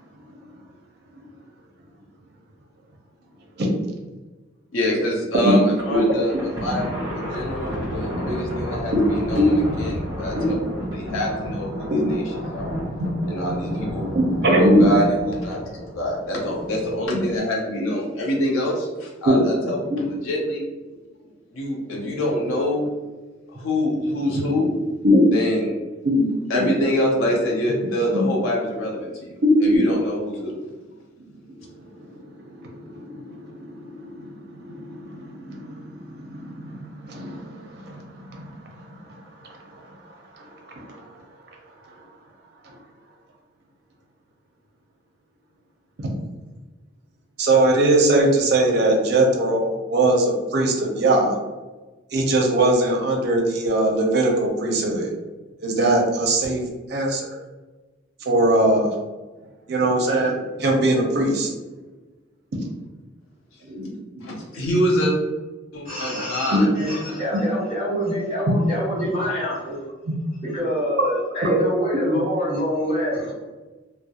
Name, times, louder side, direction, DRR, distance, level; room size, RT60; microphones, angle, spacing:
voice 1, 4.7-6.3 6.6-9.5 9.8-10.6 10.9-12.7 13.3-14.1 14.4-20.6 21.5-22.9 23.5-24.7 25.3-25.8 26.5-30.5 64.2-65.1 65.7-67.1, equal, 85° left, -2 dB, 0.5 m, -25 dB
Thunder, 5.6-17.4, equal, 20° right, 0.7 m, -31 dB
voice 2, 14.1-14.9 19.3-19.4 24.2-24.7 25.0-25.2 26.0-26.2 26.5-26.6 28.1-28.2 29.4-29.8 32.2-32.3 32.6-38.6 39.4-39.5 40.4-41.0 46.0-46.1 47.4-51.3 52.1-55.1 55.6-56.6 56.9-57.3 58.2-58.9 59.7-61.5 63.6-63.9 70.1-70.2 71.4-71.6, right 1 dB, 55° right, 0 dB, 0.5 m, -21 dB
voice 3, 65.8-69.8 70.4-73.3, equal, 30° left, -12 dB, 1.2 m, -26 dB
2.3 x 2.0 x 2.7 m, 1.2 s
head